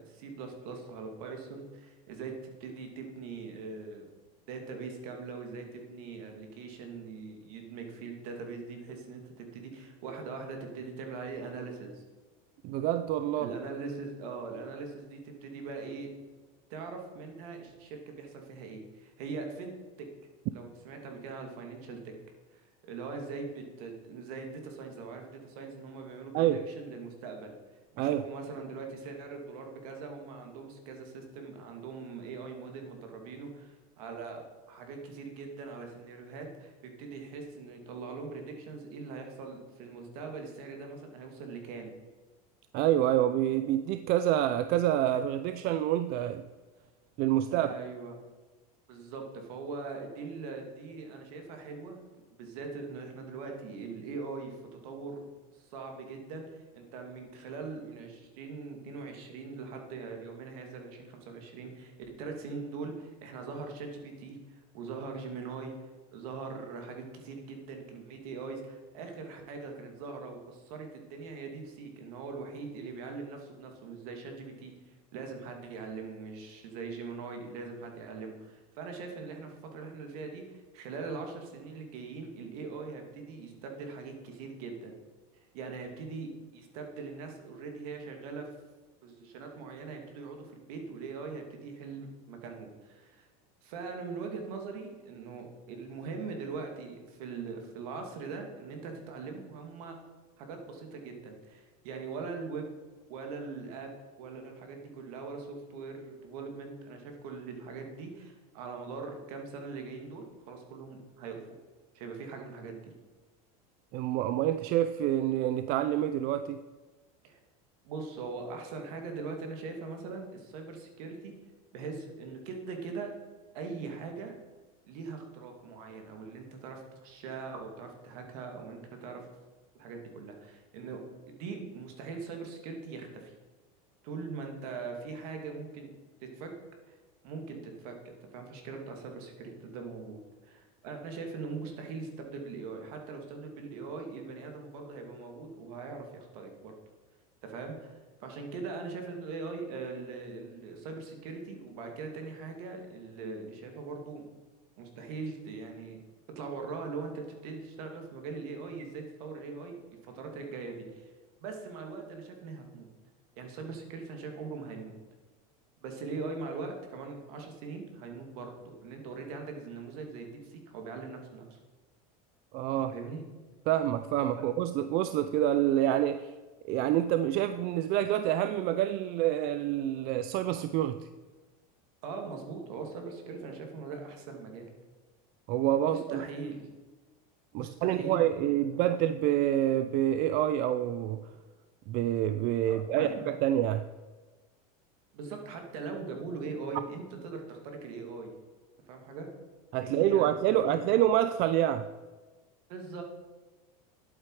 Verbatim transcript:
سي بلس بلس على بايثون، ازاي تبتدي تبني داتابيس كامله، وازاي تبني ابلكيشن يدمج فيه الداتابيس دي، بحيث ان انت تبتدي واحده واحده تبتدي تعمل عليه اناليسيز. بجد والله؟ الاناليسيز اه الاناليسيز دي تبتدي بقى ايه، تعرف منها الشركه بيحصل فيها ايه. هي فينتك، لو سمعت قبل كده عن الفاينانشال تك، اللي هو ازاي بت... زي الداتا ساينس. لو عارف الداتا ساينس ان هم بيعملوا بريدكشن للمستقبل. ايوه مثلا دلوقتي سعر الدولار بكذا، هم عندهم كذا سيستم، عندهم اي اي موديل مدربينه على حاجات كتير جدا، على سيناريوهات، بيبتدي يحس انه يطلع لهم بريدكشنز ايه اللي هيحصل في المستقبل، السعر ده مثلا هيوصل لكام. ايوه ايوه بي- بيديك كذا كذا بريدكشن وانت للمستقبل. ايوه بالظبط. فهو دي ال- دي انا شايفها حلوه، بالذات ان احنا دلوقتي الاي اي في تطور صعب جدا. انت من خلال من عشرين اتنين وعشرين لحد يومنا هذا عشرين خمسة وعشرين، الثلاث سنين دول احنا ظهر شات جي بي تي، وظهر جيميناي، ظهر حاجات كتير جدا، كميه اي ايز. اخر حاجه كانت ظاهره وكسرت الدنيا هي ديب سيك، ان هو الوحيد اللي بيعلم نفسه بنفسه، مش زي شات جي بي تي لازم حد يعلمه، مش زي جيميناي لازم حد يعلمه. فانا شايف ان احنا في الفتره اللي احنا فيها دي، خلال العشر سنين اللي جايين، الاي اي هيبتدي يستبدل حاجات كتير جدا. يعني هيبتدي يستبدل الناس اوريدي هي شغاله في بوزيشنات معينه، هيبتدوا يقعدوا في البيت والاي اي هيبتدي يحل مكانهم. فانا من وجهة نظري انه المهم دلوقتي في ال- في العصر ده ان انت تتعلمه هم حاجات بسيطة جدا. يعني ولا الويب ولا الاب ولا الحاجات دي كلها، ولا سوفت وير ديفلوبمنت، انا شايف كل الحاجات دي على مدار كام سنة اللي جايين دول خلاص كلهم هيقفوا، مش هيبقى في حاجة من الحاجات دي. أم- امال انت شايف ان نتعلم ايه دلوقتي؟ بص، هو احسن حاجه دلوقتي انا شايفها مثلا السايبر سيكيورتي، بحيث ان كده كده اي حاجه ليها اختراق معين، او اللي انت تعرف تخشها او تعرف تهاكها او انت تعرف الحاجات دي كلها، انه دي مستحيل السايبر سيكيورتي يختفي. طول ما انت في حاجه ممكن تتفك ممكن تتفك، انت فاهم التشكيله بتاع السايبر سيكيورتي ده موجود. انا شايف انه مستحيل يستبدل بالاي اي، حتى لو استبدل بالاي اي البني ادم برضه هيبقى موجود وهيعرف يخترق برضه، انت فاهم. فعشان كده انا شايف ان الاي اي السايبر سيكيورتي. وبعد كده تاني حاجه اللي شايفها برضه مستحيل يعني تطلع براها، اللي هو انت بتبتدي تشتغل في مجال الاي اي، ازاي تطور الاي اي الفترات الجايه دي. بس مع الوقت انا شايف انها هتموت، يعني السايبر سيكيورتي انا شايف عمره ما هيموت، بس الاي اي مع الوقت كمان عشر سنين هيموت برضه، ان انت اوريدي عندك زي نموذج زي الديب سيك هو بيعلم نفسه بنفسه. اه فاهمني؟ فاهمك فاهمك وصلت وصلت كده ال- يعني يعني انت شايف بالنسبه لك دلوقتي اهم مجال ال- ال- السايبر سيكيورتي. اه مظبوط، هو السايبر سيكيورتي انا شايف انه ده احسن مجال. هو برضه مستحيل مستحيل ان هو مستحيل يتبدل ب ب اي اي او ب ب اه باي حاجه ابدا، تانية يعني. بالظبط. حتى لو جابوا له اي اي انت تقدر تخترق الاي اي، انت فاهم حاجه. هتلاقي له هي هتلاقي له هتلاقي له مدخل يعني. بالظبط.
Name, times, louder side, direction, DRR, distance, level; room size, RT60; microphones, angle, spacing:
voice 1, 0.0-4.1 4.5-12.0 13.4-16.1 16.7-19.7 20.5-22.1 22.5-27.5 27.9-41.9 47.5-48.2 48.9-55.2 55.6-65.7 66.1-85.0 85.3-88.5 89.0-93.3 93.6-100.0 100.4-102.7 103.1-103.9 104.2-111.4 111.9-112.9 117.2-117.4 117.8-121.3 121.7-123.1 123.5-124.4 124.8-129.3 129.7-133.3 134.0-135.9 136.2-136.5 136.9-137.0 137.2-146.7 147.4-147.9 148.2-154.2 154.8-156.0 156.3-159.8 160.0-161.1 161.4-162.9 163.4-164.9 165.8-171.6 172.8-173.2 174.4-174.5 182.0-184.7 185.9-186.6 187.6-188.4 188.8-188.9 192.6-193.3 195.1-198.3 198.9-199.3 199.8-200.3 200.6-200.8 202.7-203.0, right 4 dB, 75° right, 4 dB, 2.6 m, -41 dB
voice 2, 12.6-13.5 26.3-26.6 28.0-28.2 42.7-46.4 47.2-47.7 113.9-116.6 172.5-172.9 173.7-176.3 176.7-181.1 185.5-186.2 187.5-191.3 191.9-193.9 199.7-201.9, right 12 dB, 55° right, 11 dB, 0.5 m, -27 dB
11.5 x 8.5 x 4.9 m, 1.3 s
supercardioid pair, 125°, 19 cm